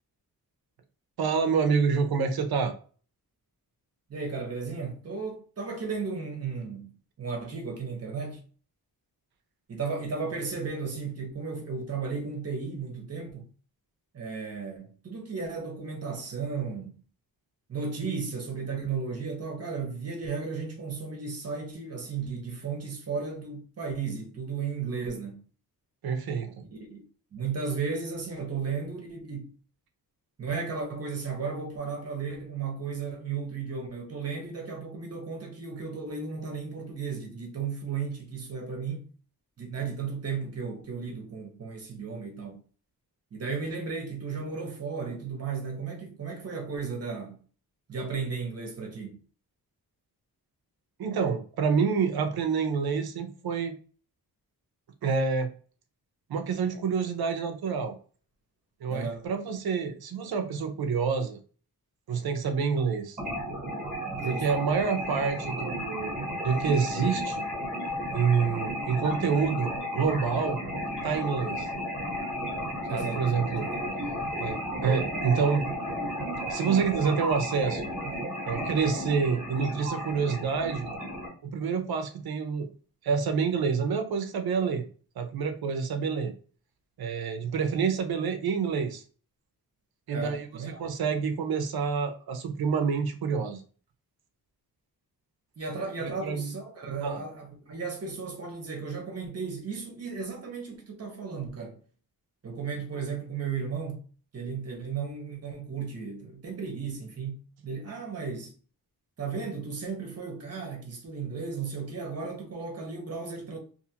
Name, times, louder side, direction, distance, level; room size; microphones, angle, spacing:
voice 1, 1.2-2.7 26.0-26.5 51.0-53.7 55.0-55.5 56.3-58.0 58.8-61.4 62.1-63.2 64.2-66.2 66.4-67.4 68.1-70.6 71.0-71.7 72.9-73.7 74.4-75.6 76.5-77.8 78.5-80.9 81.4-82.7 83.0-84.8 85.2-86.3 87.0-89.0 90.1-90.5 90.8-93.6 96.0-96.5 97.0-97.2, right 5 dB, 70° right, 0.6 m, -27 dB
voice 2, 4.1-6.9 7.2-8.4 9.7-13.5 14.1-16.9 17.7-25.4 26.7-27.0 27.3-29.5 30.4-39.1 39.6-42.6 43.3-47.4 47.9-49.2 58.9-59.3 64.2-64.5 72.9-73.9 90.1-90.8 95.6-101.8 102.4-104.0 104.3-108.5 109.2-113.6, right 5 dB, 40° right, 0.9 m, -35 dB
sound 1, 63.2-81.3, equal, 20° right, 1.0 m, -33 dB
2.6 x 2.5 x 2.7 m
wide cardioid pair, 165°, 38 cm